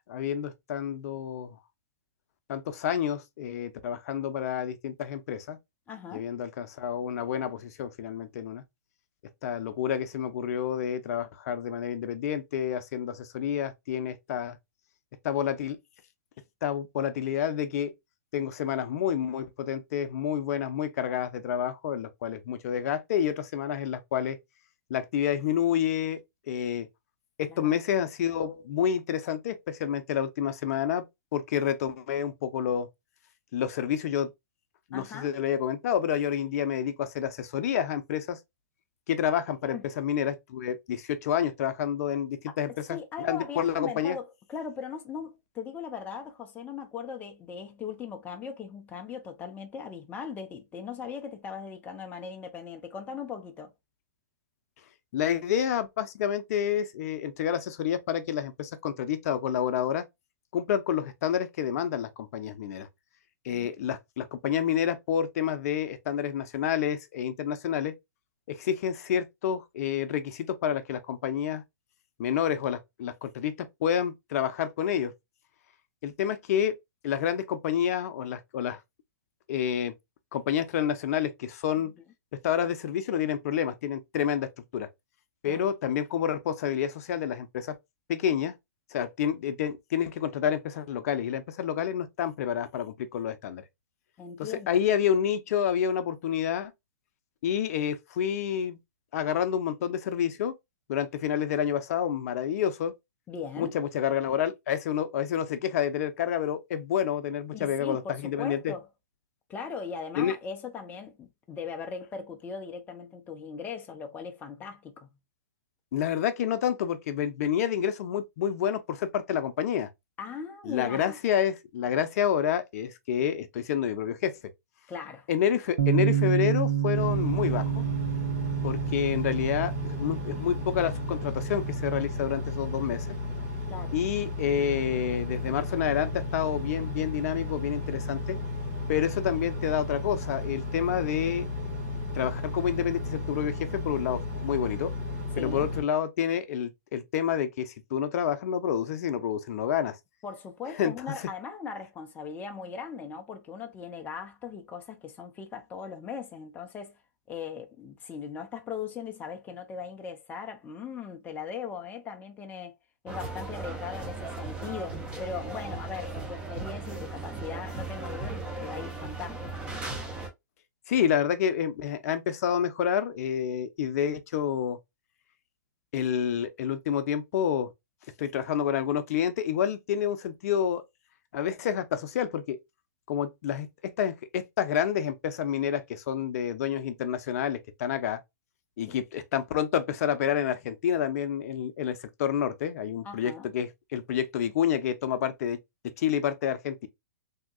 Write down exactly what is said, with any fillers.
habiendo estando tantos años eh, trabajando para distintas empresas y Ajá. habiendo alcanzado una buena posición finalmente en una, esta locura que se me ocurrió de trabajar de manera independiente, haciendo asesorías, tiene esta, esta, volatil, esta volatilidad de que tengo semanas muy, muy potentes, muy buenas, muy cargadas de trabajo, en las cuales mucho desgaste, y otras semanas en las cuales la actividad disminuye. Eh, estos Claro. meses han sido muy interesantes, especialmente la última semana, porque retomé un poco lo- los servicios. Yo no sé si Ajá. te lo había comentado, pero yo hoy en día me dedico a hacer asesorías a empresas que trabajan para Mm. empresas mineras. Estuve dieciocho años trabajando en Ah, distintas empresas sí, algo grandes por habías la compañía. comentado, claro, pero no, no, te digo la verdad, José, no me acuerdo de, de este último cambio, que es un cambio totalmente abismal. De- de- no sabía que te estabas dedicando de manera independiente. Contame un poquito. La idea básicamente es eh, entregar asesorías para que las empresas contratistas o colaboradoras cumplan con los estándares que demandan las compañías mineras. Eh, las, las compañías mineras, por temas de estándares nacionales e internacionales, exigen ciertos eh, requisitos para las que las compañías menores o las, las contratistas puedan trabajar con ellos. El tema es que las grandes compañías o las, o las eh, compañías transnacionales que son Ujú. prestadoras de servicio no tienen problemas, tienen tremenda estructura, Claro. pero también como responsabilidad social de las empresas pequeñas, o sea, tien- eh, tien- tienen que contratar empresas locales, y las empresas locales no están preparadas para cumplir con los estándares. Entonces Entiendo. ahí había un nicho, había una oportunidad, y eh, fui agarrando un montón de servicios durante finales del año pasado, maravilloso, mucha, Bien. mucha carga laboral. A veces uno, a veces uno se queja de tener carga, pero es bueno tener Y mucha pega sí, cuando por estás independiente. supuesto. Claro, y además Tiene, eso también debe haber repercutido directamente en tus ingresos, lo cual es fantástico. la verdad que no tanto, porque ven- venía de ingresos muy, muy buenos por ser parte de la compañía. Ah, La mira, gracia es, la gracia ahora es que estoy siendo mi propio jefe. claro. Enero y, fe- enero y febrero fueron muy bajos, porque en realidad es muy, es muy poca la subcontratación que se realiza durante esos dos meses. Claro. Y eh, desde marzo en adelante ha estado bien, bien dinámico, bien interesante, pero eso también te da otra cosa. El tema de trabajar como independiente y ser tu propio jefe, por un lado, muy bonito, pero por Sí, otro lado tiene el, el tema de que si tú no trabajas, no produces, y si no produces, no ganas. por supuesto, es una, Entonces, además es una responsabilidad muy grande, ¿no? Porque uno tiene gastos y cosas que son fijas todos los meses. Entonces, eh, si no estás produciendo y sabes que no te va a ingresar, mm, te la debo, ¿eh? También tiene, es bastante arriesgado en ese sentido. Pero bueno, a ver, con tu experiencia y tu capacidad, no tengo duda de que te va a ir fantástico. sí, la verdad que eh, eh, ha empezado a mejorar, eh, y de hecho el, el último tiempo estoy trabajando con algunos clientes. Igual tiene un sentido a veces hasta social, porque como las, estas, estas grandes empresas mineras que son de dueños internacionales que están acá y Sí. que están pronto a empezar a operar en Argentina también en, en el sector norte, hay un proyecto Ajá, que es el proyecto Vicuña, que toma parte de, de Chile y parte de Argentina.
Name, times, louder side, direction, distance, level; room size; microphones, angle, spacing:
voice 1, 0.0-1.6 2.5-5.6 6.1-8.6 9.4-14.6 15.2-15.8 16.6-17.9 18.3-24.4 24.9-26.2 26.5-26.9 27.4-31.0 31.3-32.9 33.5-34.3 34.9-38.4 39.1-44.2 55.1-60.0 60.5-62.9 63.4-67.9 68.5-71.6 72.2-75.1 76.0-76.7 77.0-78.8 79.5-79.9 80.3-81.9 82.4-84.9 85.4-87.8 88.1-88.5 88.9-93.6 94.4-96.7 97.4-98.8 99.1-100.5 100.9-102.9 103.6-108.7 110.2-110.3 115.9-119.9 120.7-124.3 125.3-127.8 128.6-133.1 133.9-138.4 138.9-141.5 142.1-144.9 145.4-150.0 150.8-150.9 170.9-174.8 175.9-177.7 178.2-180.8 181.3-182.6 183.1-183.7 184.0-188.2 188.8-195.6 196.0-196.9, left 9 dB, 55° left, 0.6 m, -29 dB
voice 2, 5.9-6.2 27.5-27.7 34.9-35.3 39.6-39.9 42.9-53.7 85.4-85.7 94.2-94.8 103.3-103.8 107.5-108.9 109.5-115.1 120.2-121.2 124.9-125.3 133.7-133.9 145.4-145.7 150.2-157.0 157.3-162.8 163.0-169.6 188.9-189.0 193.0-193.5, left 6 dB, 20° left, 0.6 m, -39 dB
Bass guitar, 125.8-132.0, right 11 dB, 90° right, 0.7 m, -29 dB
Engine, 126.9-145.8, left 3 dB, 35° right, 1.7 m, -34 dB
sound 1, 163.1-170.3, right 3 dB, 10° right, 1.1 m, -37 dB
3.5 x 2.8 x 2.2 m
hypercardioid pair, 130°, 10 cm